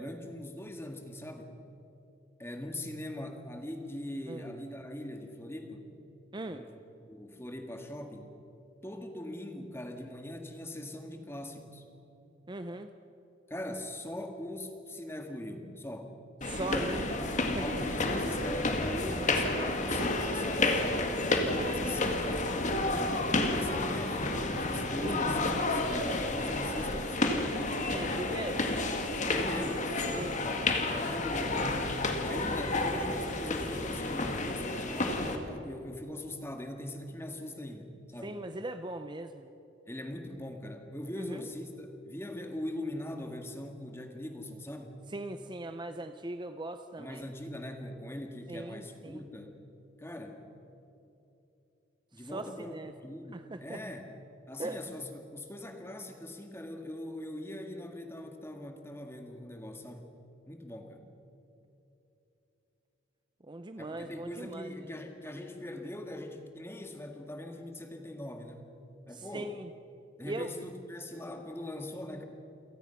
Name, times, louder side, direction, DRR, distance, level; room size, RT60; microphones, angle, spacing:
voice 1, 0.0-1.5 2.4-5.9 6.5-6.8 7.1-8.3 8.8-11.8 13.5-16.1 16.5-17.0 17.6-21.1 21.6-22.5 22.9-27.7 28.1-28.3 29.2-38.4 39.9-45.0 47.0-49.6 50.0-50.4 52.1-54.1 54.5-60.1 60.5-61.0 63.8-68.7 69.1-69.5 70.2-72.2, left 1 dB, 15° left, 4 dB, 1.9 m, -41 dB
voice 2, 6.3-6.7 12.5-12.9 16.4-17.1 17.5-17.6 25.0-25.3 27.9-28.6 30.1-30.7 38.2-39.5 41.2-41.5 45.1-47.2 48.5-49.2 52.2-52.9 53.3-53.8 54.6-54.8 63.4-64.9 69.1-69.7 70.3-70.5, right 2 dB, 25° right, 9 dB, 0.6 m, -39 dB
sound 1, 16.4-35.4, left 2 dB, 40° left, 2.0 m, -31 dB
28.0 x 18.0 x 5.8 m, 3.0 s
head